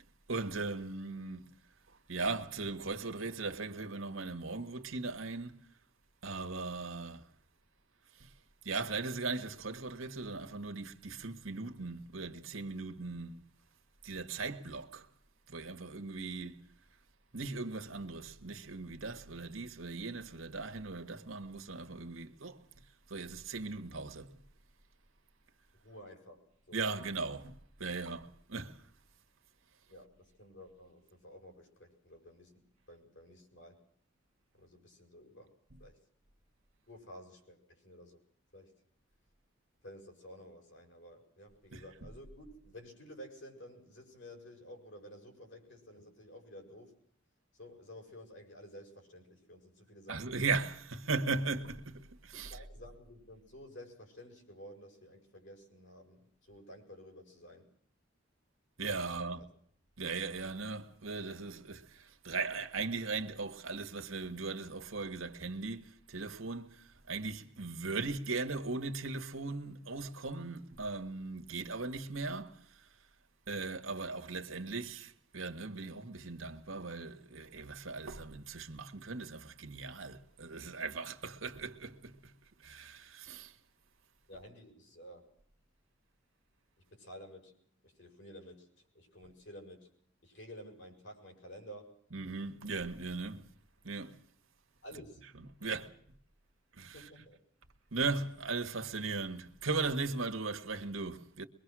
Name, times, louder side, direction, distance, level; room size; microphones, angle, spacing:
voice 1, 0.3-1.5 1.9-5.7 6.2-7.3 8.2-8.3 8.6-13.4 14.0-15.1 15.5-16.7 17.3-22.7 23.1-24.4 26.7-28.9 41.7-41.8 50.1-52.6 58.8-59.5 60.0-72.9 73.5-82.3 82.6-83.6 92.1-93.5 93.8-94.2 95.4-95.9 96.7-96.9 97.9-101.4, right 3 dB, 75° right, 1.9 m, -38 dB
voice 2, 25.7-26.4 26.7-26.8 29.9-33.8 34.5-35.5 35.8-36.0 36.9-38.2 38.5-38.7 39.8-46.9 47.5-50.4 52.3-57.7 59.3-59.4 84.3-85.3 86.8-87.5 87.8-89.9 90.2-91.9 94.8-95.2 96.9-97.4, equal, 60° left, 6.9 m, -52 dB
23.5 x 22.5 x 6.3 m
head